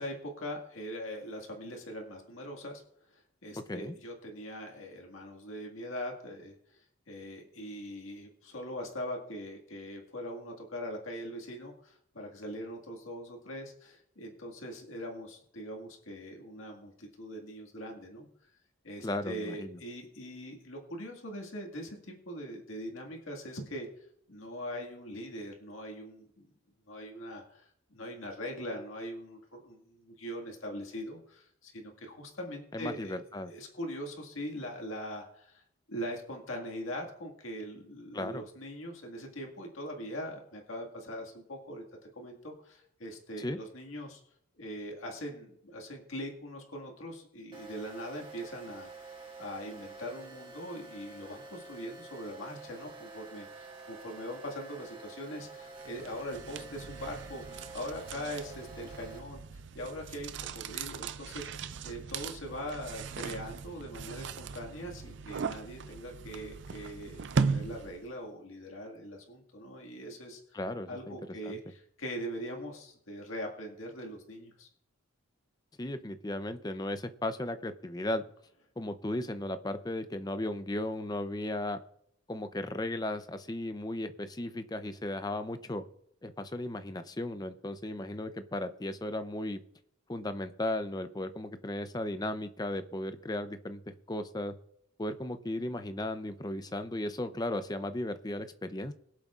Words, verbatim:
época era, las familias eran más numerosas. Este, Ok. yo tenía eh, hermanos de mi edad eh, eh, y solo bastaba que, que fuera uno a tocar a la calle del vecino para que salieran otros dos o tres. Entonces éramos, digamos que una multitud de niños grande, ¿no? Claro, me Este, imagino. y, y lo curioso de ese, de ese tipo de, de dinámicas es que no hay un líder, no hay un, no hay una, no hay una regla, no hay un, ro- un guión establecido, sino que Hay más justamente eh, libertad. es curioso, sí, la, la, la espontaneidad con que el- Claro. los niños en ese tiempo, y todavía me acaba de pasar hace un poco, ahorita te comento, este, ¿Sí? los niños eh, hacen, hacen clic unos con otros y, y de la nada empiezan a, a inventar un mundo y lo van construyendo sobre la marcha, ¿no? Conforme, conforme van pasando las situaciones, eh, ahora el poste es un barco, ahora acá es este, el cañón y ahora aquí hay un cocodrilo. Entonces, eh, todo se va creando de manera espontánea sin que nadie tenga que, que poner la regla o liderar el asunto, ¿no? Y eso es Claro, eso está algo que, interesante. que deberíamos de reaprender de los niños. Sí, definitivamente, no ese espacio a la creatividad. Como tú dices, ¿no? La parte de que no había un guión, no había como que reglas así muy específicas y se dejaba mucho espacio a la imaginación, ¿no? Entonces imagino que para ti eso era muy fundamental, ¿no? El poder como que tener esa dinámica de poder crear diferentes cosas, poder como que ir imaginando, improvisando y eso, claro, hacía más divertida la experiencia.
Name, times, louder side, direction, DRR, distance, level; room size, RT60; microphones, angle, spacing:
voice 1, 0.0-2.8 3.1-18.5 18.8-23.9 24.3-26.5 26.9-41.8 42.1-44.2 44.5-49.1 49.4-70.6 70.9-74.7, equal, 75° left, 1 dB, 1.9 m, -42 dB
voice 2, 19.0-19.8 32.7-33.5 38.1-38.4 43.4-43.6 70.5-71.2 71.4-71.6 75.8-78.2 78.8-81.8 82.3-85.8 86.2-89.6 90.1-94.6 95.0-98.9, left 1 dB, 20° left, 9 dB, 0.5 m, -36 dB
sound 1, 47.5-59.2, right 3 dB, 25° right, 1.7 m, -48 dB
sound 2, 55.8-68.1, right 5 dB, 55° right, 0.4 m, -38 dB
22.5 x 7.9 x 2.4 m, 0.71 s
head